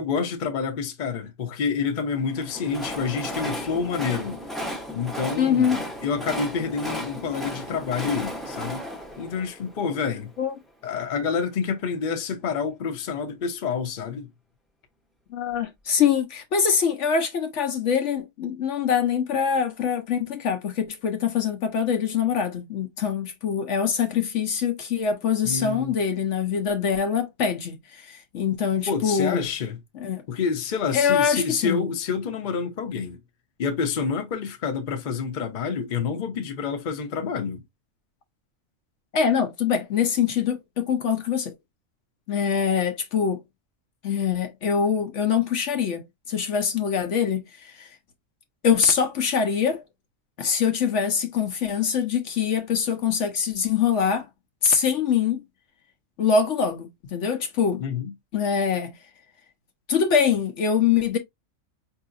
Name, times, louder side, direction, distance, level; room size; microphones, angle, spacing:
voice 1, 0.0-4.4 4.9-8.9 9.2-10.3 10.8-14.3 25.4-26.0 28.9-29.8 30.3-33.2 33.6-37.6 57.8-58.1, left 6 dB, 45° left, 0.7 m, -28 dB
Train, 2.2-10.4, equal, ahead, 0.5 m, -34 dB
voice 2, 5.4-5.8 10.4-10.5 15.3-29.4 29.9-30.2 30.9-31.9 39.1-41.5 42.3-43.4 44.0-47.9 48.6-49.8 50.4-54.3 54.6-55.4 56.2-57.8 58.3-59.0 59.9-61.2, left 7 dB, 65° left, 0.9 m, -24 dB
4.9 x 2.7 x 2.5 m
omnidirectional pair, 1.4 m